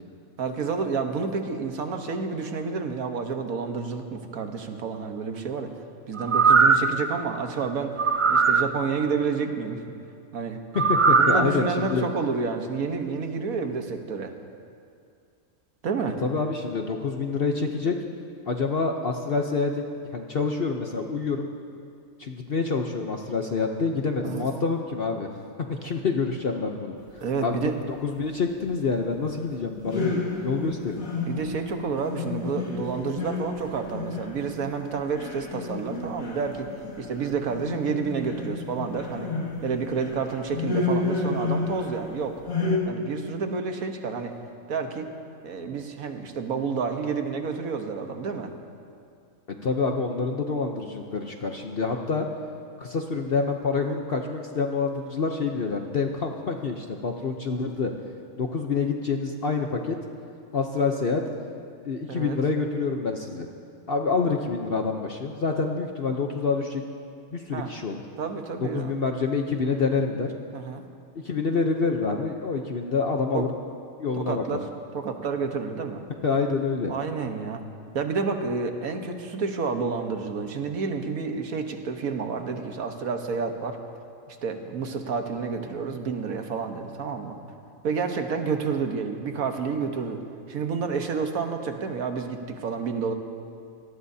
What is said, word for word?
Herkes alır. Ya bunu peki insanlar şey gibi düşünebilir mi? Ya bu acaba dolandırıcılık mı kardeşim falan, hani böyle bir şey var ya. Bizden dokuz bini çekecek ama acaba ben işte Japonya'ya gidebilecek miyim? Hani düşünenler çok olur yani. Şimdi yeni yeni giriyor ya bir de sektöre. Değil mi? Tabii abi, şimdi dokuz bin lirayı çekecek. Acaba astral seyahat yani çalışıyorum mesela, uyuyorum. Çünkü gitmeye çalışıyorum astral seyahatte, gidemedim. Muhatabım kim abi? Kimle görüşeceğim ben bunu? Evet, abi bir de dokuz bini çektiniz yani, ben nasıl gideceğim? Bana yol gösterin. Bir de şey çok olur abi, şimdi bu dolandırıcılar falan çok artar mesela. Birisi hemen bir tane web sitesi tasarlar, tamam mı? Der ki işte biz de kardeşim yedi bine götürüyoruz falan der. Hani hele bir kredi kartının çekinde falan da sonra adam toz yani. Yok. Yani bir sürü de böyle şey çıkar. Hani der ki e, biz hem işte bavul dahil yedi bine götürüyoruz der adam, değil mi? E tabi abi, onların da dolandırıcılıkları çıkar şimdi. Hatta kısa sürümde hemen parayı koyup kaçmak isteyen dolandırıcılar şey biliyorlar. Dev kampanya işte, patron çıldırdı. dokuz bine gideceğiniz aynı paket astral seyahat, iki bin evet. liraya götürüyorum ben sizi. Abi alır iki bin lira adam başı. Zaten büyük ihtimalle otuzağa düşecek bir sürü ha. kişi olur. Tabii tabii. dokuz bin vereceğime iki bine denerim der. Aha. iki bini verir verir abi. O iki bin de adam alır. Yoluna tokatlar, bakar. Tokatlar götürür değil mi? Aynen öyle. Aynen ya. Ya bir de bak en kötüsü de şu an dolandırıcılığın. Şimdi diyelim ki bir şey çıktı, firma var. Dedi ki işte astral seyahat var. İşte Mısır tatiline götürüyoruz bin liraya falan dedi, tamam mı? Ve gerçekten götürdü diyelim. Bir kafileyi götürdü. Şimdi bunlar eşe dosta anlatacak değil mi? Ya biz gittik falan bin dolar.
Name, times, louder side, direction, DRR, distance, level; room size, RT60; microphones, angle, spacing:
voice 1, 0.4-5.7 6.1-8.0 8.3-9.8 10.3-10.6 11.2-14.3 15.8-16.2 24.2-24.5 27.2-27.7 31.3-36.7 37.0-39.3 39.6-42.4 42.9-44.4 44.7-45.1 45.4-48.5 62.1-62.4 67.5-67.7 68.2-68.9 70.5-70.8 73.3-73.5 74.1-74.6 74.9-76.0 76.9-77.6 77.9-83.8 84.3-87.4 87.8-90.2 90.5-93.1, right 5 dB, 85° right, 5 dB, 1.6 m, -29 dB
sound 1, 6.2-7.0 8.0-8.7 10.8-11.4 11.9-12.0, right 5 dB, 55° right, 0.3 m, -19 dB
voice 2, 10.7-12.0 16.2-18.0 18.5-19.9 20.1-21.5 22.2-25.3 25.7-27.0 27.4-31.0 49.6-52.3 52.8-57.9 58.4-60.0 60.5-61.2 61.8-63.5 63.9-66.8 67.3-68.0 68.6-70.3 71.2-73.5 74.0-74.4 76.2-76.9, left 4 dB, 50° left, 3 dB, 0.9 m, -27 dB
sound 2, 29.8-42.2 42.5-42.8, left 3 dB, 75° left, 2.3 m, -31 dB
25.5 x 18.5 x 2.8 m, 2.4 s
omnidirectional pair, 1.4 m